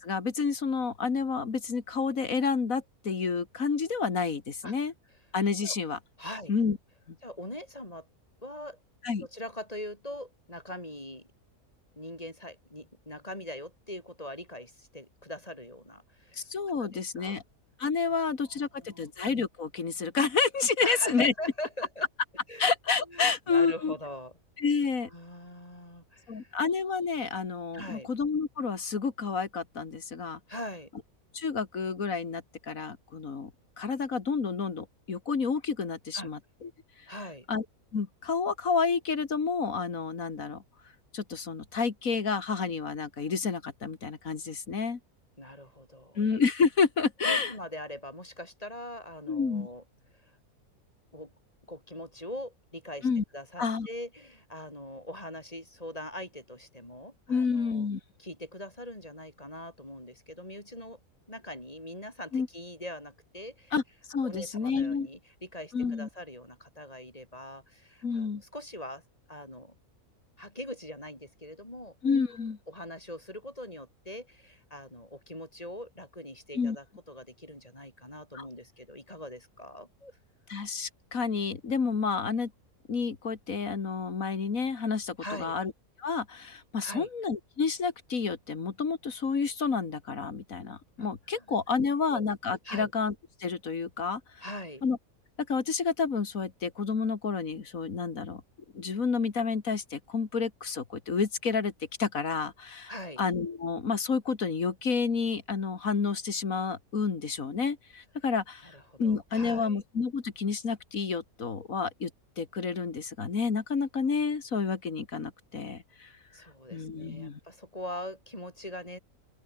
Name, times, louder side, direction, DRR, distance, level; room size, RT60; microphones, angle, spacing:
voice 1, 0.0-4.9 5.3-6.0 6.5-6.8 7.1-7.2 9.0-9.3 16.3-17.4 17.8-21.3 22.6-23.9 24.6-25.1 26.3-30.4 31.3-33.5 33.8-36.7 37.5-37.6 37.9-40.6 41.1-45.0 46.2-47.5 49.3-49.7 53.0-53.2 53.6-53.9 57.3-58.0 62.3-62.5 63.7-63.8 64.1-65.1 65.7-66.1 68.0-68.4 72.0-72.6 76.6-76.8 78.3-78.4 80.5-82.5 82.9-85.7 86.0-93.1 93.4-94.2 94.8-95.0 95.5-98.4 98.7-101.7 102.0-102.9 103.2-108.7 109.0-112.1 112.4-116.1 116.7-117.4, left 5 dB, 65° left, 2.4 m, -29 dB
voice 2, 6.2-6.5 7.2-8.1 8.4-8.8 9.2-11.3 12.0-16.4 16.8-17.4 18.8-19.0 20.8-22.1 22.5-22.7 23.1-24.3 25.0-26.5 27.7-28.1 30.5-30.9 36.1-36.3 37.1-37.5 45.4-46.2 47.2-49.8 50.2-50.4 51.1-51.3 51.7-53.1 53.3-57.9 58.2-61.0 61.3-63.8 64.2-69.0 69.3-69.7 70.4-72.0 72.7-80.2 85.2-85.6 86.8-87.1 91.0-91.4 91.7-92.2 92.6-92.9 94.4-94.8 102.9-103.2 108.6-109.8 116.3-119.0, left 1 dB, 25° left, 8.0 m, -42 dB
open air
omnidirectional pair, 1.6 m